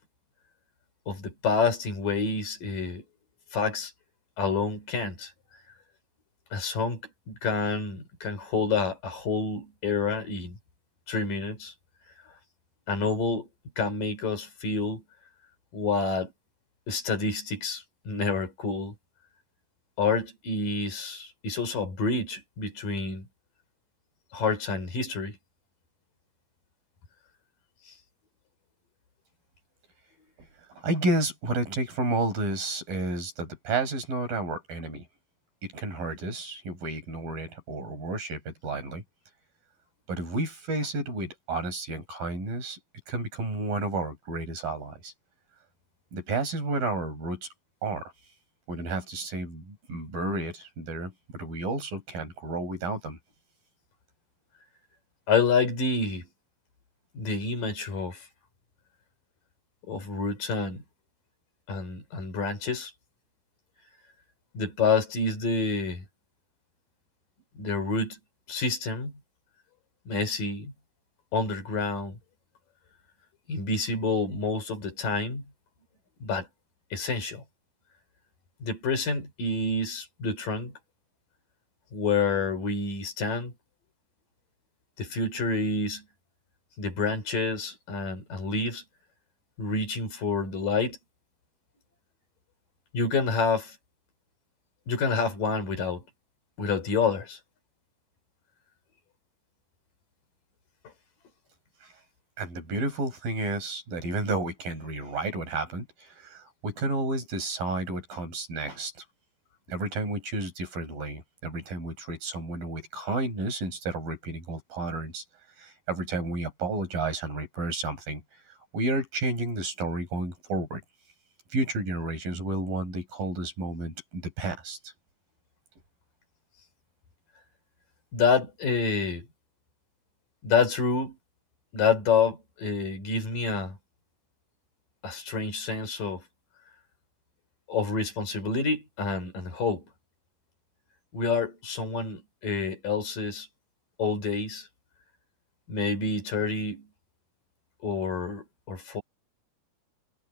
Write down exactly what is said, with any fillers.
of the past in ways uh, facts alone can't. A song can can hold a, a whole era in three minutes. A novel can make us feel what statistics never could. Art is is also a bridge between hearts and history. I guess what I take from all this is that the past is not our enemy. It can hurt us if we ignore it or worship it blindly, but if we face it with honesty and kindness, it can become one of our greatest allies. The past is where our roots are. We don't have to stay buried there, but we also can't grow without them. I like the the image of of roots and and, and branches. The past is the the root system, messy, underground, invisible most of the time, but essential. The present is the trunk where we stand. The future is the branches and, and leaves reaching for the light. You can have you can have one without without the others. And the beautiful thing is that even though we can't rewrite what happened, we can always decide what comes next. Every time we choose differently, every time we treat someone with kindness instead of repeating old patterns, every time we apologize and repair something, we are changing the story going forward. Future generations will one day call this moment the past. That uh, that's true. That dog uh, gives me a, a strange sense of of responsibility and, and hope. We are someone uh, else's old days, maybe thirty or or forty,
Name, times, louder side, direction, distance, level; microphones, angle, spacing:
voice 1, 1.1-3.0 3.5-3.9 4.4-5.3 6.5-7.0 7.3-10.6 11.1-11.7 12.9-13.5 13.8-15.0 15.7-16.3 16.9-18.9 20.0-23.3 24.3-25.4 27.9-28.0 55.3-56.3 57.1-58.3 59.9-60.8 61.7-62.9 64.5-66.0 67.6-68.2 68.5-69.2 70.1-70.7 71.3-72.2 73.5-75.4 76.2-76.5 76.9-77.4 78.6-80.8 81.9-83.5 85.0-86.0 86.8-88.8 89.6-91.0 92.9-93.8 94.9-96.0 96.6-97.4 128.1-129.3 130.4-131.2 131.7-133.8 135.0-136.2 137.7-139.8 141.1-143.5 144.0-144.7 145.7-146.9 147.8-149.0, left 4 dB, 70° left, 6.3 m, -28 dB
voice 2, 30.8-35.0 35.6-39.0 40.1-42.8 43.1-45.1 46.1-47.5 47.8-48.1 48.7-53.2 102.4-108.9 109.7-115.2 115.6-118.2 118.7-120.8 121.5-124.8, right 2 dB, 85° right, 9.7 m, -31 dB
omnidirectional pair, 4.0 m